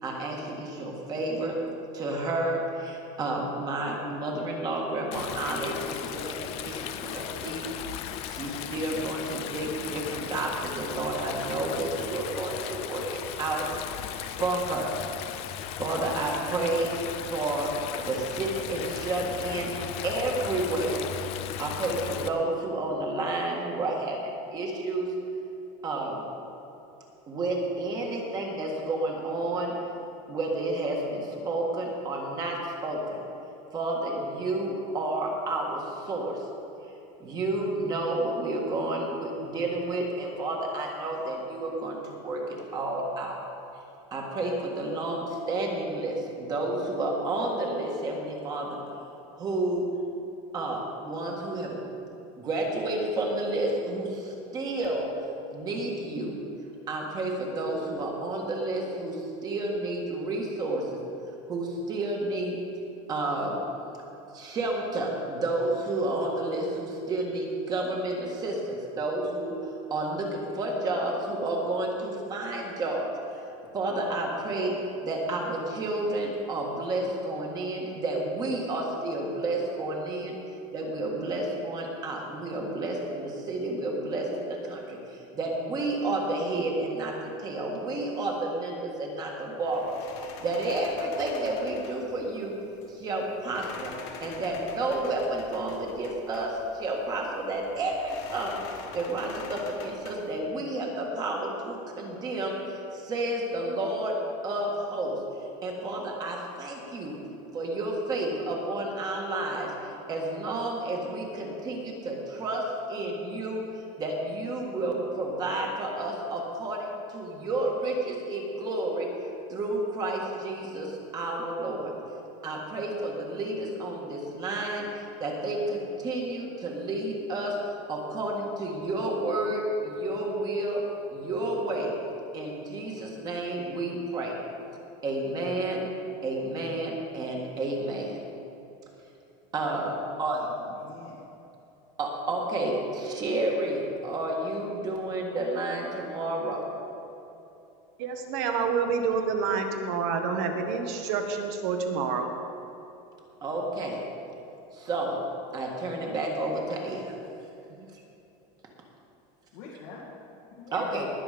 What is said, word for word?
I ask you to show favor to her, uh, my mother-in-law, Grandma Holly. She's still going to different doctors, and Lord, I know that you are going to work it out for her. Father, I pray for the sick and shut in everywhere. I pray for those who are on the line who are having issues um, with anything that's going on, whether it has been spoken or not spoken. Father, you are our source. You know what we are going with, dealing with, and Father, I know that you are going to work it all out. I pray for the long-standing list, those who are on the list, Heavenly Father, who are ones who have graduated from the list, who still need you. I pray for those who are on the list, who still need resources, who still need uh, shelter, those who are on the list, who still need government assistance, those who are looking for jobs, who are going to find jobs. Father, I pray that our children are blessed going in, that we are still blessed going in, that we are blessed going out. We are blessed in the city, we are blessed in the country, that we are the head and not the tail. We are the lenders and not the borrowers. That everything that we do for you shall prosper, and that no weapon formed against us shall prosper, that every tongue that rises up against us, that we have the power to condemn, says the Lord of hosts. And Father, I thank you for your faith upon our lives, as long as we continue to trust in you, that you will provide for us according to your riches in glory through Christ Jesus our Lord. I pray for the leaders on this line, that they continue to lead us according to your word, your will, your way. In Jesus' name we pray. Amen, amen, and amen. Uh, uh, uh, okay, Sherry, are you doing the line tomorrow? Yes, ma'am, I will be doing the line tomorrow. I don't have any instructions for tomorrow. Okay, so I turn it back over to Ada. Okay.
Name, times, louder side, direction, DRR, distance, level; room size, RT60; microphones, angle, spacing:
voice 1, 0.0-1.6 1.9-6.3 6.6-7.6 8.3-13.6 14.4-14.9 15.8-16.9 17.3-17.7 18.0-19.7 20.0-21.0 21.6-24.2 24.5-25.1 25.8-26.3 27.3-29.7 30.3-32.6 32.8-33.2 33.7-35.8 36.1-36.4 37.2-42.0 42.2-42.4 42.7-43.4 44.1-48.8 49.4-49.9 50.5-51.7 52.4-54.1 54.5-55.1 55.5-56.4 56.9-59.2 59.4-61.0 61.5-62.6 63.1-63.6 64.3-69.5 69.9-73.1 73.7-74.7 75.0-80.3 80.7-85.0 85.3-87.1 87.4-90.0 90.4-92.6 93.0-93.9 94.2-96.5 96.8-98.6 98.9-102.6 103.1-104.1 104.4-105.2 105.6-107.1 107.5-109.7 110.1-112.6 112.9-113.6 114.0-116.9 117.1-119.1 119.5-121.9 122.4-124.9 125.2-127.5 127.9-130.8 131.1-132.0 132.3-134.4 135.0-135.9 136.2-138.1 139.5-140.4 142.0-146.6 153.4-154.0 154.8-155.2 155.5-157.1 160.7-161.1, right 2 dB, 25° right, 0 dB, 1.7 m, -30 dB
Stream, 5.1-22.3, left 10 dB, 35° left, 0.5 m, -37 dB
sound 1, 89.6-100.4, left 5 dB, 60° left, 1.3 m, -45 dB
voice 2, 140.0-141.3 159.5-160.1 160.5-161.0, left 4 dB, 90° left, -5 dB, 2.0 m, -46 dB
voice 3, 148.0-152.3 157.8-157.9, right 5 dB, 55° right, 5 dB, 1.4 m, -28 dB
19.5 x 7.2 x 5.2 m, 2.9 s
cardioid pair, 175°, 17 cm